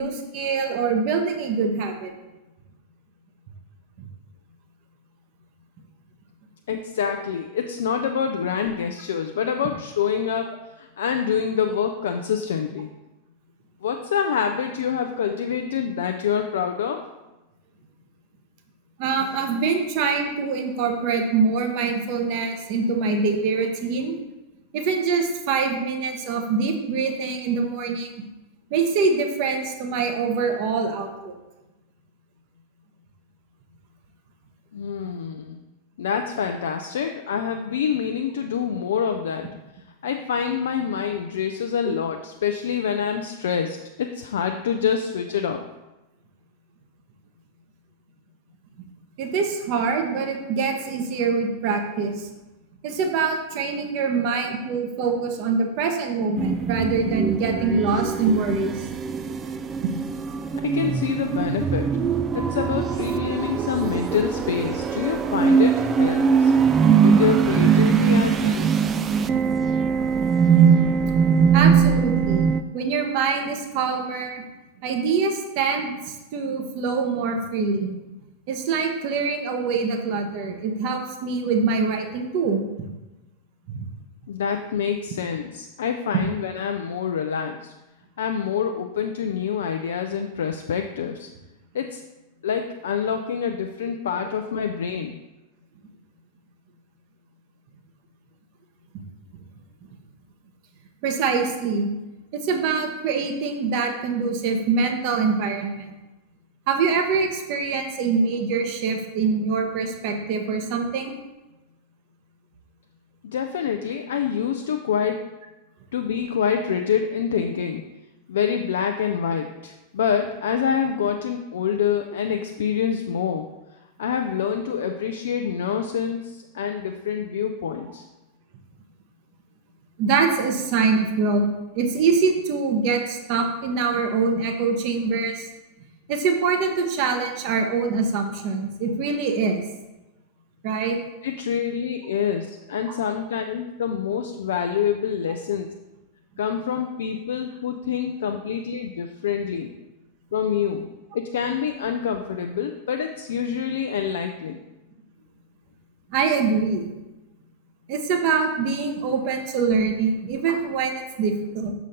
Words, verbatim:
new skill, or building a good habit. Exactly. It's not about grand gestures, but about showing up and doing the work consistently. What's a habit you have cultivated that you are proud of? Um, I've been trying to incorporate more mindfulness into my daily routine. Even just five minutes of deep breathing in the morning makes a difference to my overall outlook. Hmm, that's fantastic. I have been meaning to do more of that. I find my mind races a lot, especially when I'm stressed. It's hard to just switch it off. It is hard, but it gets easier with practice. It's about training your mind to focus on the present moment rather than getting lost in worries. I can see the benefit. It's about creating some mental space. Do you find it helps with your creativity and peace? Absolutely. When your mind is calmer, ideas tend to flow more freely. It's like clearing away the clutter. It helps me with my writing too. That makes sense. I find when I'm more relaxed, I'm more open to new ideas and perspectives. It's like unlocking a different part of my brain. Precisely. It's about creating that conducive mental environment. Have you ever experienced a major shift in your perspective or something? Definitely, I used to quite to be quite rigid in thinking, very black and white. But as I have gotten older and experienced more, I have learned to appreciate nuances and different viewpoints. That's a sign of growth. It's easy to get stuck in our own echo chambers. It's important to challenge our own assumptions. It really is, right? It really is, and sometimes the most valuable lessons come from people who think completely differently from you. It can be uncomfortable, but it's usually enlightening. I agree. It's about being open to learning, even when it's difficult.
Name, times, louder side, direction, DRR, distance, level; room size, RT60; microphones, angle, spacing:
voice 1, 0.0-2.1 4.0-4.1 19.0-24.1 24.7-28.1 28.7-31.3 41.8-41.9 49.2-52.3 52.8-58.9 59.8-59.9 71.5-74.4 74.8-77.9 78.5-82.6 83.7-83.9 86.1-86.3 101.0-101.9 102.3-106.0 106.7-111.1 130.0-131.5 131.7-135.5 136.1-139.6 140.6-141.0 156.1-156.9 157.9-161.7, right 5 dB, 45° right, 3 dB, 1.0 m, -24 dB
voice 2, 6.7-12.9 13.8-17.0 34.7-35.6 36.0-39.5 40.0-45.7 60.5-61.9 62.3-66.5 67.0-68.7 84.3-87.7 88.2-91.3 91.7-92.0 92.4-95.2 113.2-115.2 115.9-117.8 118.3-123.5 124.0-128.0 141.2-145.7 146.4-149.7 150.3-150.9 151.1-154.6, left 7 dB, 60° left, 5 dB, 0.4 m, -26 dB
sound 1, 56.4-72.6, right 6 dB, 25° right, 0.3 m, -21 dB
6.2 x 5.0 x 4.0 m, 1.0 s
figure-of-eight pair, 90°, 0 cm